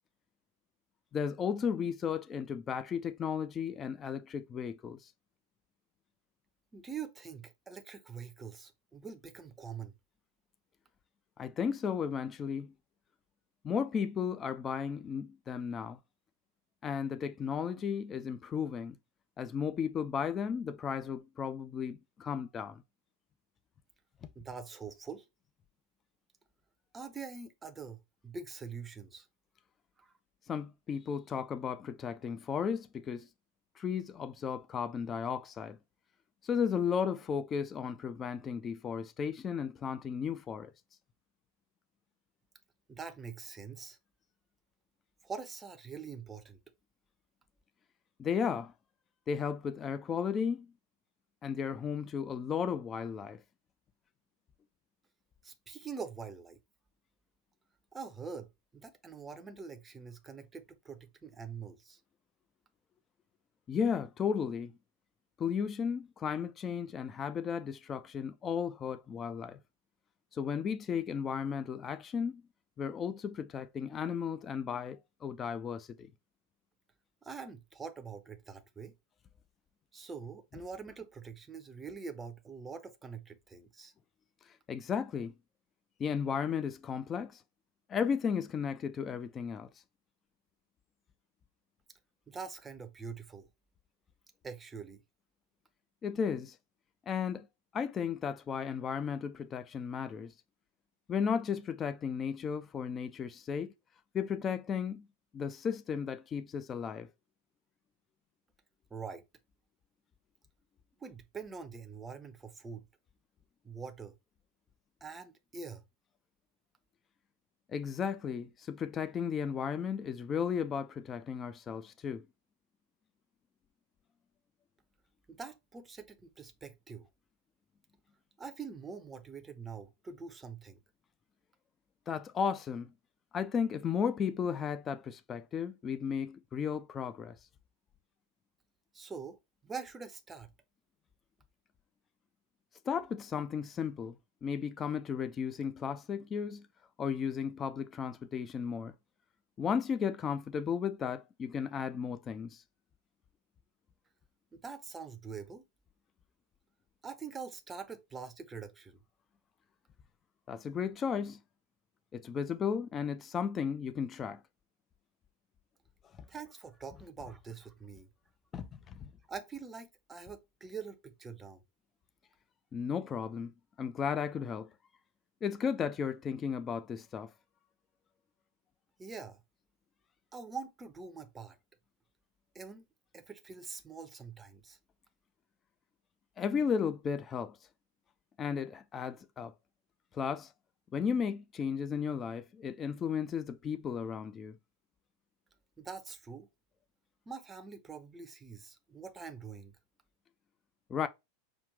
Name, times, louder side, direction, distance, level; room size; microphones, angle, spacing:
voice 1, 1.1-5.0 11.4-12.7 13.6-16.0 16.8-19.0 19.4-22.8 30.5-33.3 33.8-35.8 36.4-40.7 48.2-48.7 49.3-50.7 51.4-53.4 63.7-64.7 65.4-69.6 70.3-72.4 72.8-76.1 84.7-85.3 86.0-87.4 87.9-89.7 96.0-96.6 97.1-97.5 97.7-100.3 101.1-103.7 104.1-105.1 105.3-107.1 117.7-122.3 132.1-132.9 133.3-137.4 142.9-144.2 144.4-146.7 147.0-148.9 149.6-152.6 160.5-161.4 162.1-164.4 168.5-169.1 172.7-174.7 175.4-177.3 186.4-187.6 188.4-189.5 190.1-190.5 190.9-194.6 200.9-201.1, left 7 dB, 25° left, 0.5 m, -34 dB
voice 2, 6.7-9.9 24.4-25.3 26.9-29.3 30.0-30.1 42.9-44.0 45.2-46.6 55.4-56.6 57.9-62.0 77.2-79.0 79.9-83.9 92.3-93.5 94.4-95.0 108.9-109.2 111.0-112.8 113.6-114.1 115.0-115.8 125.3-127.1 128.4-130.8 138.9-139.4 139.6-140.5 154.5-155.6 157.0-159.0 166.3-168.1 169.3-171.6 179.0-179.4 180.3-181.6 182.5-182.9 183.1-184.8 195.8-196.5 197.3-199.8, right 5 dB, 15° right, 0.7 m, -44 dB
5.2 x 2.5 x 3.3 m
figure-of-eight pair, 90°, 0 cm